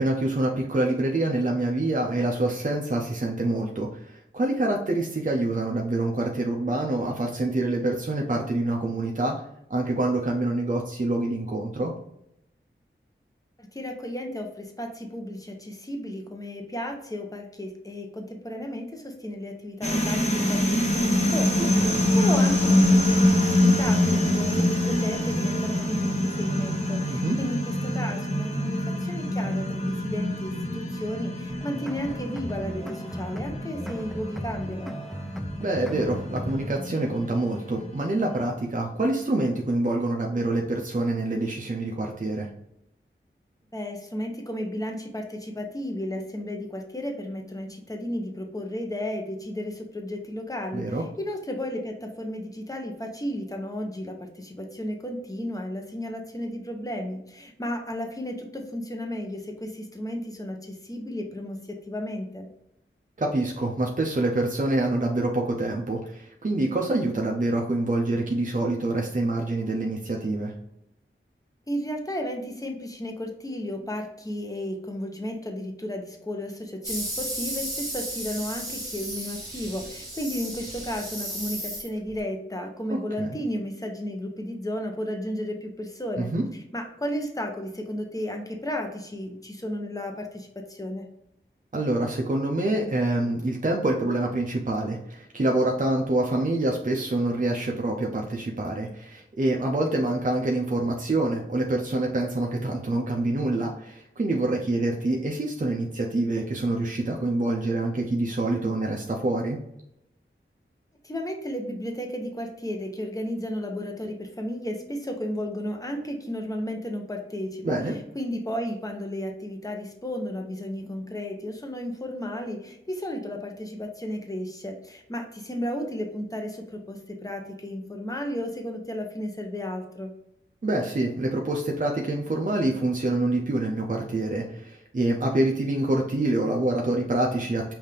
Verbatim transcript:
Appena chiuso una piccola libreria nella mia via e la sua assenza si sente molto. Quali caratteristiche aiutano davvero un quartiere urbano a far sentire le persone parte di una comunità, anche quando cambiano negozi e luoghi di incontro? Il quartiere accogliente offre spazi pubblici accessibili come piazze o parchi e contemporaneamente sostiene le attività locali dei bambini e degli incontri, però anche le prossimità con i negozi indipendenti diventano punti di riferimento. Mhm. Quindi in questo caso una comunicazione chiara tra residenti e istituzioni mantiene anche viva la rete sociale, anche se i luoghi cambiano. Beh, è vero, la comunicazione conta molto, ma nella pratica quali strumenti coinvolgono davvero le persone nelle decisioni di quartiere? Beh, strumenti come i bilanci partecipativi e le assemblee di quartiere permettono ai cittadini di proporre idee e decidere su progetti locali. Vero? Inoltre poi le piattaforme digitali facilitano oggi la partecipazione continua e la segnalazione di problemi, ma alla fine tutto funziona meglio se questi strumenti sono accessibili e promossi attivamente. Capisco, ma spesso le persone hanno davvero poco tempo, quindi cosa aiuta davvero a coinvolgere chi di solito resta ai margini delle iniziative? In realtà eventi semplici nei cortili o parchi e il coinvolgimento addirittura di scuole o associazioni sportive spesso attirano anche chi è meno attivo, quindi in questo caso una comunicazione diretta come Ok. volantini o messaggi nei gruppi di zona può raggiungere più persone. Mhm. Ma quali ostacoli secondo te anche pratici ci sono nella partecipazione? Allora, secondo me, ehm, il tempo è il problema principale. Chi lavora tanto o ha famiglia spesso non riesce proprio a partecipare e a volte manca anche l'informazione o le persone pensano che tanto non cambi nulla. Quindi vorrei chiederti, esistono iniziative che sono riuscite a coinvolgere anche chi di solito ne resta fuori? Attivamente le biblioteche di quartiere che organizzano laboratori per famiglie spesso coinvolgono anche chi normalmente non partecipa, Bene. quindi poi quando le attività rispondono a bisogni concreti o sono informali, di solito la partecipazione cresce. Ma ti sembra utile puntare su proposte pratiche informali o secondo te alla fine serve altro? Beh, sì, le proposte pratiche informali funzionano di più nel mio quartiere e aperitivi in cortile o laboratori pratici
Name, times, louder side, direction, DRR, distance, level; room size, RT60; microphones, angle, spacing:
voice 1, 0.0-9.3 9.7-11.9 21.8-22.0 27.1-27.4 35.6-42.5 50.7-51.0 63.2-70.5 83.2-83.4 86.2-86.4 91.7-109.6 117.6-118.0 130.6-137.7, right 2 dB, 40° right, 0 dB, 0.7 m, -26 dB
voice 2, 13.6-34.9 43.7-62.5 71.7-86.3 86.7-91.1 111.0-117.8 118.1-130.1, left 1 dB, 15° left, 2 dB, 1.0 m, -33 dB
sound 1, 19.8-38.3, left 1 dB, 35° left, 1.2 m, -25 dB
sound 2, 31.5-36.8, equal, ahead, 0.3 m, -36 dB
sound 3, 76.8-82.2, right 1 dB, 15° right, 1.7 m, -34 dB
5.7 x 2.7 x 3.4 m, 0.80 s
wide cardioid pair, 60°, 21 cm